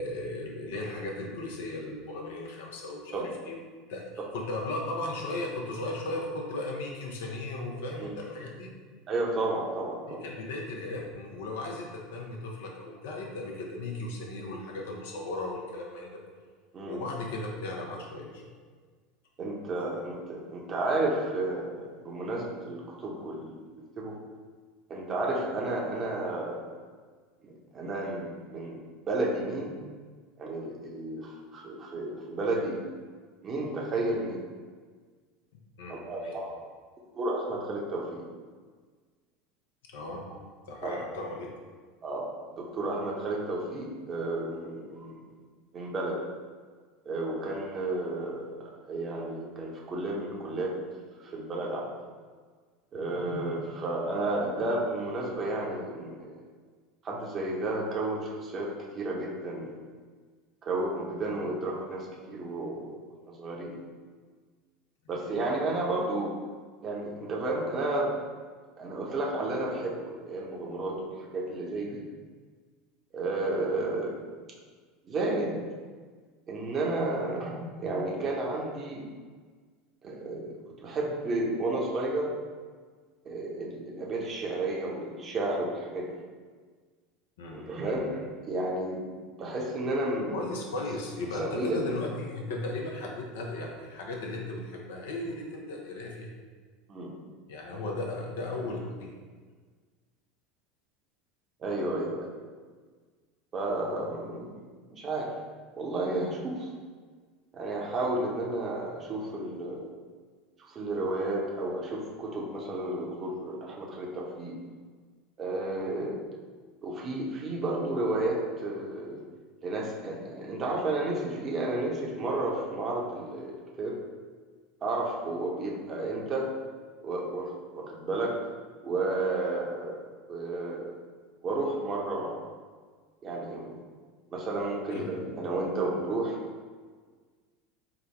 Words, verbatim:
آآ اللي هي الحاجات البوليسية، المغامرين خمسة ومش آه. عارف إيه، ط طب كنت قبلها طبعًا شوية كنت صغيّر شوية، فكنت بقى ميكي وسمير وفاهم أنت الحاجات دي؟ أيوه طبعًا، طبعًا، دي طبعًا. كانت بداية الكلام، ولو عايز أنت تنمّي طفلك وبتاع ابدأ بكده، ميكي وسمير والحاجات المصوّرة والكلام من ده، إمم. وبعد كده بتعلى معاه شوية، شوية. أنت أنت أنت عارف بمناسبة الكتب واللي بتكتبه، أنت عارف أنا أنا أنا من بلدي مين؟ يعني ال اللي ف في في بلدي مين تخيّل مين؟ إمم، الله مين؟ يرحمه الدكتور أحمد خالد توفيق. آه، ده حاجة آه، محترمة جدًا. آه، الدكتور أحمد خالد توفيق آآ من من بلدي. آآ وكان يعني كان في كُلّية من الكُلّيات في البلد عندي. آآ فأنا ده بالمناسبة يعني إن حد زي ده كوّن شخصيات كتيرة جدًا، كوّن وجدان وإدراك ناس كتير و وإحنا صغيرين. بس يعني أنا برضه يعني أنت فاهم، أنا أنا قُلت لك على اللي أنا باحبه، اللي هي المغامرات والحاجات اللي زي دي. آآ زائد إن أنا يعني كان عندي آآ كنت باحب وأنا صغير آآ ال الأبيات الشعرية والشعر والحاجات دي. أنت اهم. فاهم؟ يعني باحس إن أنا م كويس، كويس، يبقى أنت كده إنسانيًا دلوقتي أنت تقريبًا حددت هد يعني الحاجات اللي أنت بتحبها، هي دي تبدأ القراية فيها، إمم. يعني هو ده ده أول طريق. أيوه، أيوه، أيوه. ف آمم مش عارف، والله هاشوف، يعني هاحاول إن أنا أشوف ال أشوف الروايات أو أشوف كُتب مثلًا لدكتور أحمد خالد توفيق. آآ وفي في برضه روايات لناس أ أ أنت عارف أنا نِفسي في إيه؟ أنا نِفسي في مرّة في معرض ال الكتاب أعرف هو بيبقى إمتى و واخ واخد بالك، و و وأروح مرّة يعني مثلًا ممكن نبقى أنا وأنت ونروح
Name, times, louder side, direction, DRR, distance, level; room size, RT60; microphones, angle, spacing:
voice 1, 0.0-3.6 3.9-4.1 4.3-8.7 10.1-16.2 16.9-18.4 19.9-20.0 35.8-36.4 39.9-40.3 40.7-41.5 52.9-53.2 65.0-65.2 87.4-87.9 90.3-96.3 97.5-99.1 134.9-135.1, left 2 dB, 60° left, 0 dB, 0.6 m, -36 dB
voice 2, 9.1-10.2 16.7-17.0 19.4-23.6 24.0-24.2 24.9-26.6 27.4-29.8 30.4-32.9 33.4-34.4 35.9-36.5 37.2-38.2 40.8-41.0 42.0-45.3 45.7-46.2 47.0-48.5 48.8-50.7 51.2-51.9 52.9-56.4 57.0-59.8 60.6-63.8 65.1-66.4 66.8-68.1 68.8-72.0 73.1-74.2 75.0-75.6 76.5-79.1 80.0-80.5 80.8-82.3 83.2-86.1 87.5-89.0 89.4-90.3 91.3-92.1 96.9-97.1 101.6-102.3 103.5-104.6 104.9-105.3 105.8-106.7 107.5-109.9 110.6-114.6 115.4-116.2 116.8-119.2 119.6-124.0 124.8-126.5 127.0-128.3 128.8-130.0 130.3-131.0 131.4-132.4 133.2-133.8 134.3-136.4, right 2 dB, 30° right, -2 dB, 0.8 m, -32 dB
4.7 x 2.2 x 3.3 m, 1.5 s
figure-of-eight pair, 75°, 0 cm